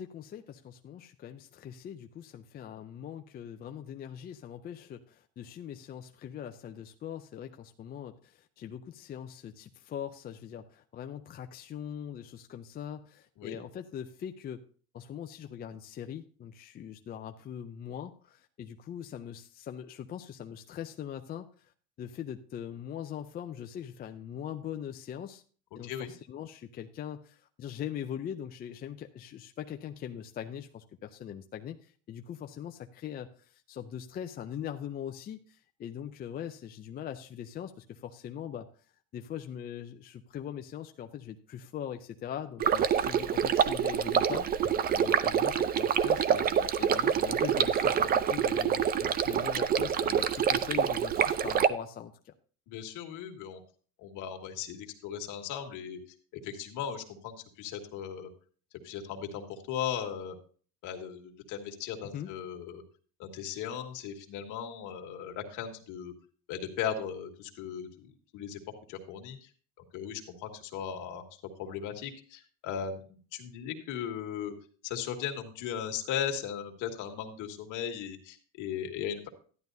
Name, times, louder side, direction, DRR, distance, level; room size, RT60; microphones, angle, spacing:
voice 1, 0.0-14.6 14.9-21.7 22.0-25.4 25.7-38.7 39.1-52.3 62.1-62.3, left 9 dB, 25° left, 6 dB, 0.5 m, -41 dB
voice 2, 25.8-26.1 52.7-53.6 54.0-56.0 56.4-58.3 58.8-60.3 60.8-62.8 63.2-66.1 66.5-68.6 68.9-69.5 69.8-74.5 74.8-79.3, left 8 dB, 55° left, 3 dB, 1.9 m, -37 dB
Stream, 42.6-51.7, right 8 dB, 25° right, 0.4 m, -26 dB
12.5 x 10.5 x 2.7 m, 0.42 s
cardioid pair, 130°, 36 cm